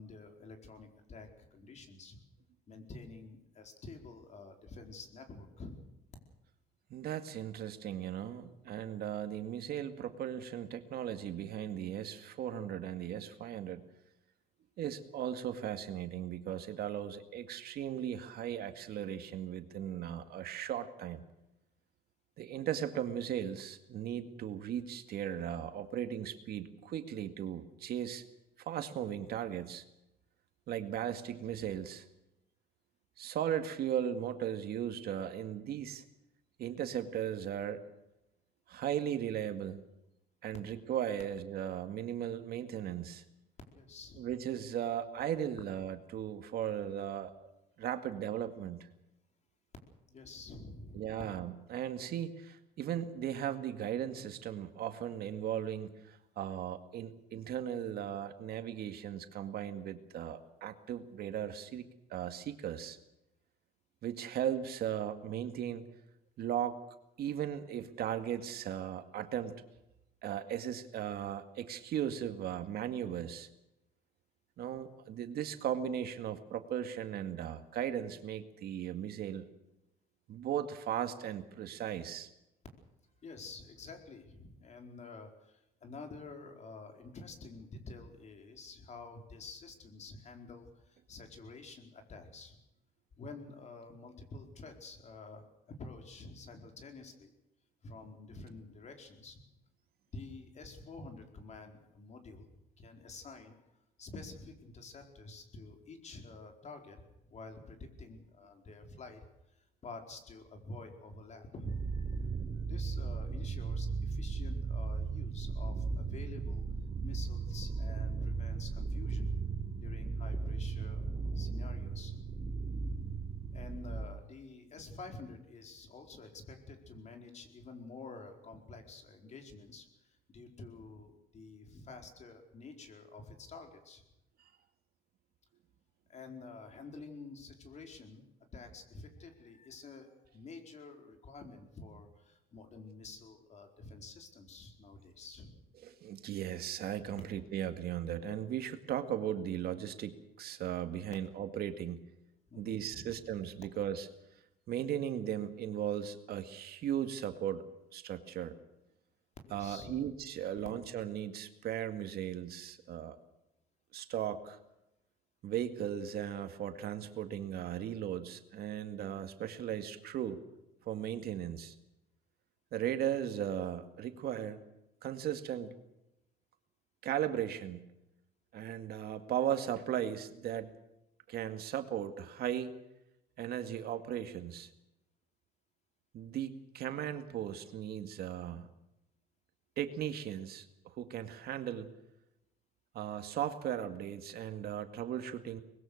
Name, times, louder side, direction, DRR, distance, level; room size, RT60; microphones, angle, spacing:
voice 1, 0.0-2.2 2.7-5.8 43.7-44.3 50.1-51.0 83.2-92.6 93.2-95.4 95.8-97.3 97.8-99.4 100.1-103.6 104.0-109.2 109.5-112.3 112.7-116.6 117.0-119.3 119.8-121.1 121.3-122.3 123.5-134.0 136.1-138.2 138.5-145.5 147.0-147.2 152.5-153.2 159.4-160.1, left 3 dB, 40° left, 5 dB, 4.6 m, -49 dB
voice 2, 6.9-13.8 14.8-21.2 22.4-28.2 28.6-29.8 30.7-32.1 33.2-36.0 36.6-37.9 38.7-39.8 40.4-43.2 44.2-47.5 47.8-48.9 50.9-63.0 64.0-65.8 66.4-66.8 67.2-69.6 70.2-73.5 74.6-79.5 80.3-82.3 145.8-152.0 152.6-154.1 154.7-157.7 157.9-158.5 159.5-163.2 163.9-164.6 165.4-170.4 170.9-171.7 172.7-174.7 175.0-175.8 177.0-177.9 178.5-180.7 181.3-182.7 183.4-184.7 186.1-188.7 189.8-191.9 192.9-195.6, right 10 dB, 65° right, 8 dB, 2.1 m, -37 dB
kerri-cat-loopable, 111.6-124.1, right 4 dB, 35° right, 4.4 m, -36 dB
24.0 x 21.0 x 6.6 m, 0.87 s
cardioid pair, 110°, 17 cm